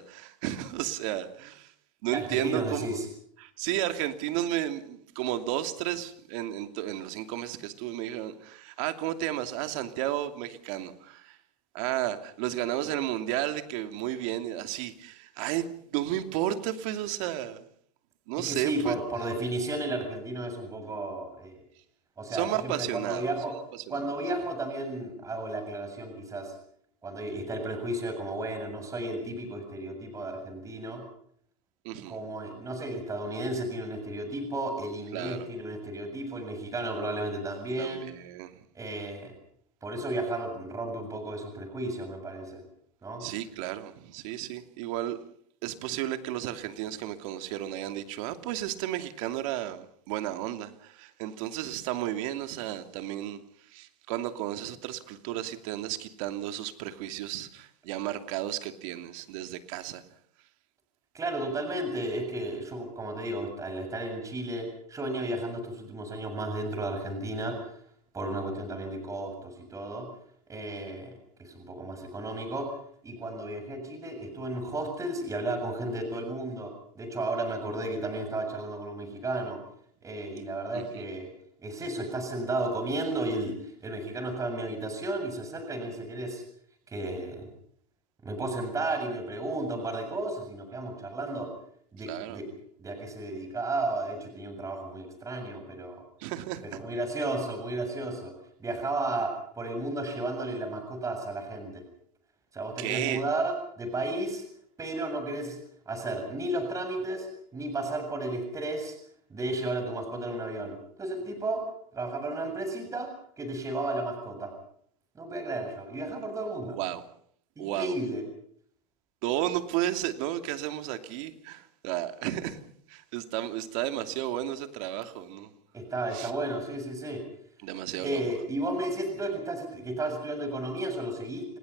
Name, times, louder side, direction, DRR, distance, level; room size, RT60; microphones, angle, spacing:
voice 1, 0.0-1.7 2.0-3.0 3.4-11.4 11.7-15.7 15.9-17.6 18.3-19.0 22.3-23.3 23.7-24.1 31.8-32.2 35.1-35.5 37.8-38.6 43.2-45.2 45.6-53.4 53.7-60.0 80.7-81.1 92.1-92.4 96.2-96.8 102.8-103.2 116.7-117.0 117.6-118.0 119.2-122.6 122.9-125.5 126.1-126.3 127.6-128.2, right 13 dB, 60° right, 8 dB, 2.8 m, -33 dB
voice 2, 2.1-3.0 18.5-21.5 22.2-23.6 23.9-26.5 27.0-31.0 32.1-38.1 38.7-39.3 39.8-42.6 43.0-43.3 61.1-67.6 68.1-70.1 70.5-71.1 71.4-72.8 73.0-79.6 80.0-81.3 81.6-86.4 86.9-87.4 88.2-91.5 91.9-92.5 92.8-96.0 96.6-98.3 98.6-101.8 102.5-104.4 104.8-105.6 105.9-109.0 109.3-114.5 115.2-116.8 117.6-118.2 125.7-127.3 128.0-131.6, right 2 dB, 15° right, 5 dB, 7.4 m, -33 dB
29.0 x 20.0 x 5.5 m, 0.63 s
supercardioid pair, 135°, 20 cm